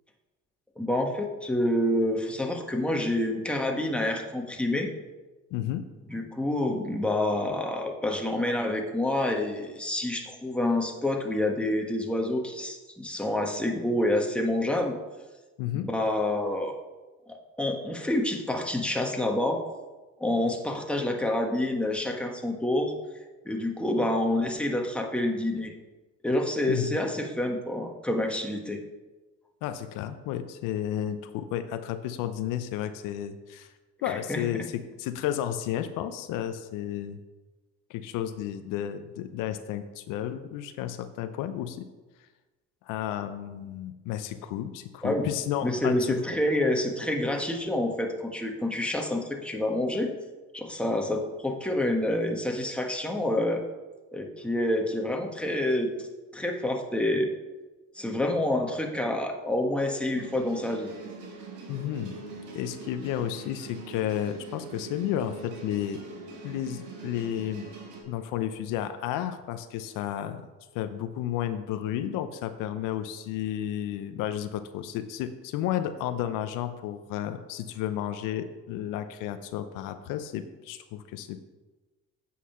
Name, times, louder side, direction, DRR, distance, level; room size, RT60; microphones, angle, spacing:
voice 1, 0.8-4.9 6.1-15.0 15.8-16.8 17.3-19.6 20.2-22.9 23.4-25.7 26.2-28.8 34.1-34.4 45.0-45.3 45.6-50.1 50.5-53.6 54.1-55.9 56.3-57.3 57.9-60.9, left 1 dB, 5° left, 2 dB, 1.5 m, -28 dB
voice 2, 5.5-5.8 15.6-15.9 26.7-27.0 29.6-33.7 34.0-37.2 37.9-41.8 42.9-46.3 61.7-62.2 62.5-66.0 66.4-67.7 68.1-70.5 70.7-81.5, left 11 dB, 80° left, 10 dB, 0.7 m, -32 dB
sound 1, 60.2-68.0, right 3 dB, 70° right, 2.2 m, -43 dB
8.5 x 5.7 x 5.7 m, 1.2 s
supercardioid pair, 80°, 31 cm